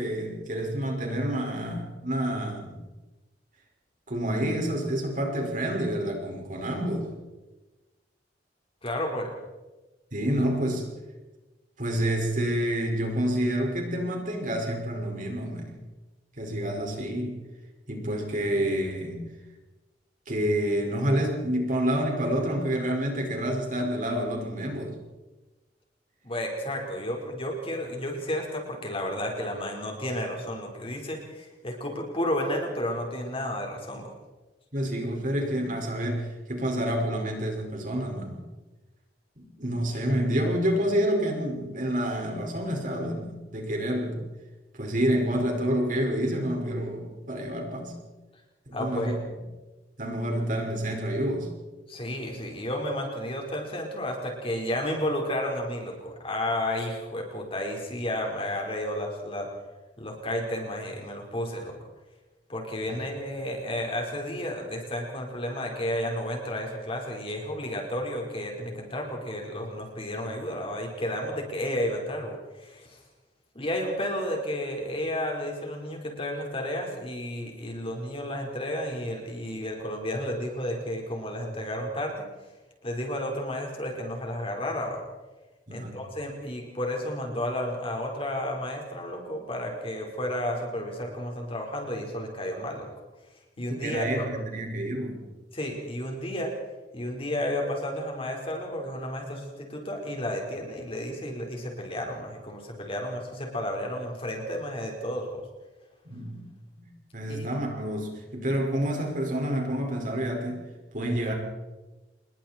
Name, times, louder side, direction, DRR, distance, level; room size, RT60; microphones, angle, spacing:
voice 1, 0.0-2.8 4.1-7.1 10.1-10.9 11.8-15.8 16.4-17.4 17.9-19.2 20.3-25.0 34.7-38.4 39.4-44.2 44.7-48.0 48.7-49.1 50.0-51.5 85.7-86.0 93.6-95.2 106.1-106.9 107.1-110.6 110.9-111.3, equal, 50° right, 1 dB, 5.5 m, -28 dB
voice 2, 8.8-9.3 26.2-34.1 48.7-49.1 51.9-59.5 60.0-61.8 62.5-73.0 73.5-82.3 82.8-85.0 85.7-92.9 93.6-94.3 95.5-96.5 96.9-105.4 107.3-107.5, left 1 dB, 30° left, 1 dB, 4.7 m, -32 dB
27.5 x 21.5 x 4.5 m, 1.1 s
head